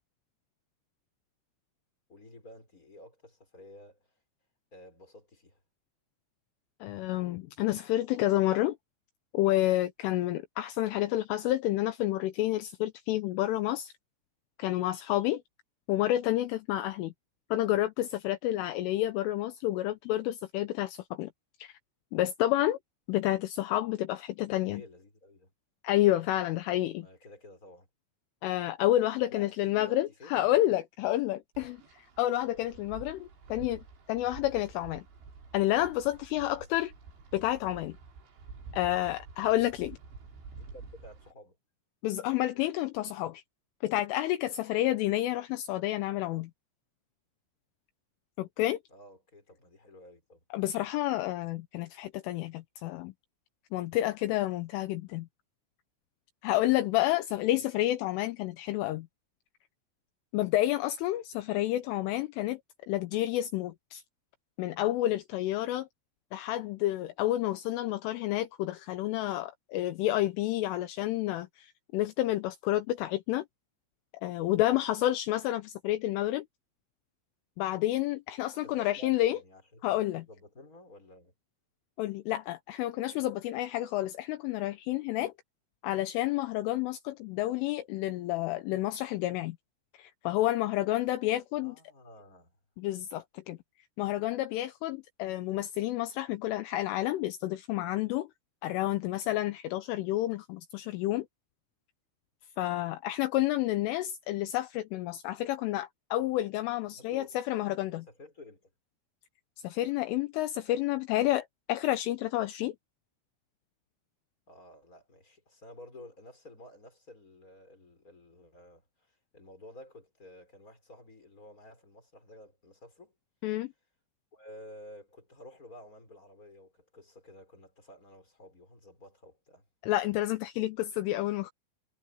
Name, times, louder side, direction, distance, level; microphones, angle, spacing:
voice 1, 2.1-4.1 4.7-5.6 24.7-25.5 27.0-27.9 29.2-30.4 33.5-33.8 40.5-41.6 48.9-50.4 57.4-57.7 61.1-61.5 78.6-80.0 80.2-81.3 91.6-92.5 107.0-107.4 108.1-108.7 114.5-123.1 124.3-129.7, left 1 dB, 15° left, 6.8 m, -52 dB
voice 2, 6.8-8.8 9.3-13.9 14.6-15.4 15.9-17.1 17.5-21.3 21.6-21.7 22.1-22.8 23.1-24.8 25.8-27.1 28.4-33.8 34.1-35.0 35.5-36.9 37.3-38.0 38.7-40.0 42.0-43.4 43.8-46.5 48.4-48.8 50.5-53.1 53.7-55.3 56.4-59.1 60.3-62.6 62.9-64.0 64.6-65.9 66.3-73.4 74.2-76.4 77.6-79.4 79.8-80.2 82.0-85.3 85.8-89.6 90.0-91.8 92.8-93.6 94.0-98.3 98.6-101.3 102.6-108.1 109.6-112.8 123.4-123.7 129.8-131.5, left 15 dB, 80° left, 3.3 m, -29 dB
Wind, 31.6-41.3, right 4 dB, 65° right, 8.1 m, -49 dB
omnidirectional pair, 6.0 m